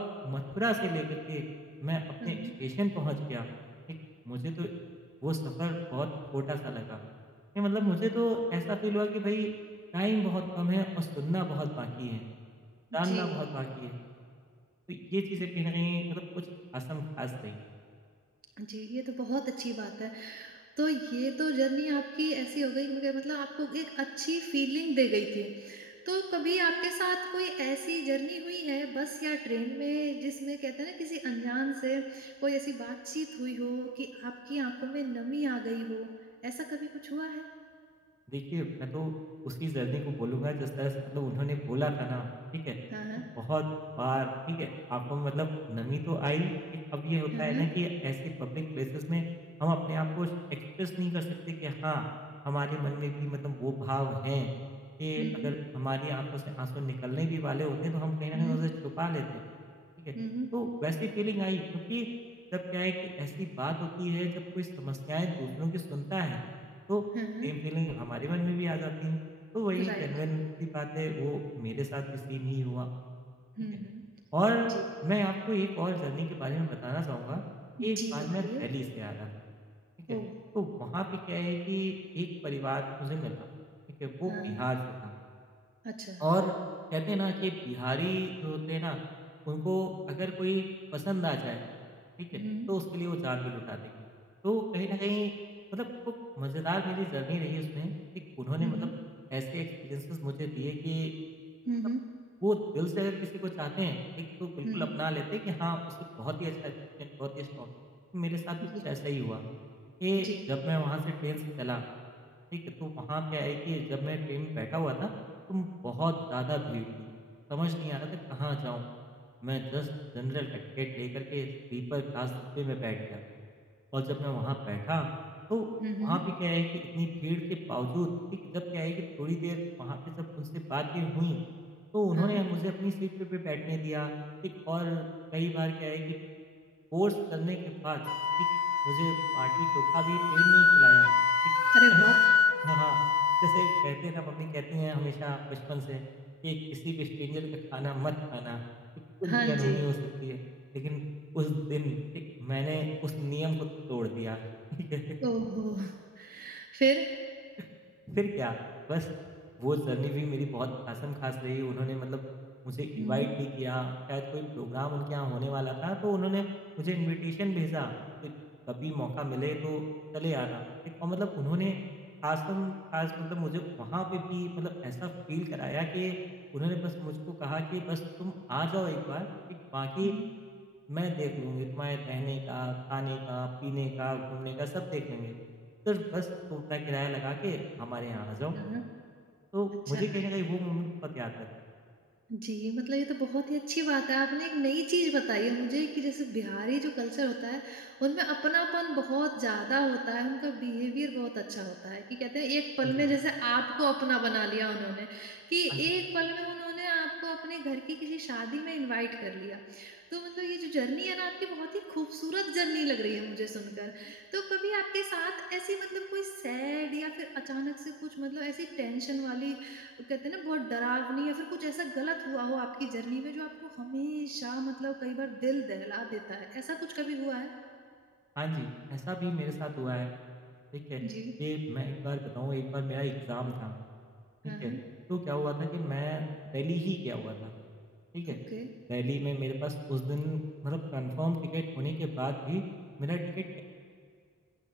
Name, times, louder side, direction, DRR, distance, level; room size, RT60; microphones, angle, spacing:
voice 1, 0.0-1.4 1.8-3.5 4.3-4.7 5.2-6.1 6.3-7.0 7.5-9.5 9.9-12.3 12.9-14.0 14.9-16.2 16.7-17.5 38.3-39.1 39.4-42.8 43.4-43.7 44.0-46.5 46.9-49.2 49.6-50.3 50.8-52.0 52.4-54.5 55.0-58.7 59.0-59.4 60.0-60.1 60.5-61.6 61.9-62.1 62.5-66.4 66.9-67.0 67.4-69.2 69.5-72.9 74.3-74.7 75.0-77.4 77.8-79.3 80.1-80.2 80.5-83.5 84.0-85.1 86.2-86.5 86.9-89.0 89.5-90.7 90.9-91.6 92.2-92.3 92.7-93.8 94.4-95.3 95.7-97.9 98.4-98.9 99.3-101.1 102.4-107.7 108.1-108.6 108.8-109.4 110.0-111.8 112.5-115.1 115.5-117.1 117.5-118.8 119.4-119.9 120.1-120.5 120.8-123.2 123.9-125.1 125.5-125.7 126.0-131.4 131.9-134.1 134.7-135.1 135.3-136.2 136.9-138.0 138.4-138.5 138.8-141.1 141.9-142.0 142.6-143.0 143.4-146.0 146.4-148.6 149.2-150.0 150.2-150.4 150.7-151.0 151.3-152.0 152.4-154.4 154.8-155.0 157.6-157.7 158.1-158.6 158.9-159.1 159.6-162.2 162.6-166.5 166.8-167.9 168.2-168.3 168.7-169.8 170.1-170.6 171.0-171.8 172.2-176.2 176.5-180.1 180.9-185.3 185.9-188.6 189.5-191.3 202.8-203.1 205.7-205.8 228.4-230.1 230.7-231.0 231.4-233.8 234.4-234.7 235.1-236.2 236.5-237.5 238.1-238.4 238.9-242.6 243.0-243.6, equal, 15° right, 3 dB, 2.2 m, -33 dB
voice 2, 2.2-2.5 7.8-8.1 13.0-13.4 18.6-36.1 36.4-37.5 42.9-43.3 47.3-47.6 55.2-55.5 58.3-58.6 60.1-60.5 67.1-67.5 69.8-70.1 73.6-74.0 74.7-74.8 77.8-78.6 80.1-80.3 84.3-84.6 85.8-86.2 92.3-92.7 98.6-98.9 101.7-102.0 104.6-104.9 108.7-108.8 110.2-110.4 125.8-126.2 132.1-132.4 141.7-142.2 149.2-149.8 155.2-157.1 163.0-163.3 180.0-180.3 188.5-188.8 189.9-190.2 192.3-227.5 231.0-231.3 234.4-234.8 238.5-238.7, right 3 dB, 40° right, 5 dB, 1.2 m, -33 dB
Wind instrument woodwind instrument, 138.1-143.9, left 6 dB, 80° left, 0.8 m, -24 dB
23.0 x 21.5 x 8.8 m, 2.1 s
head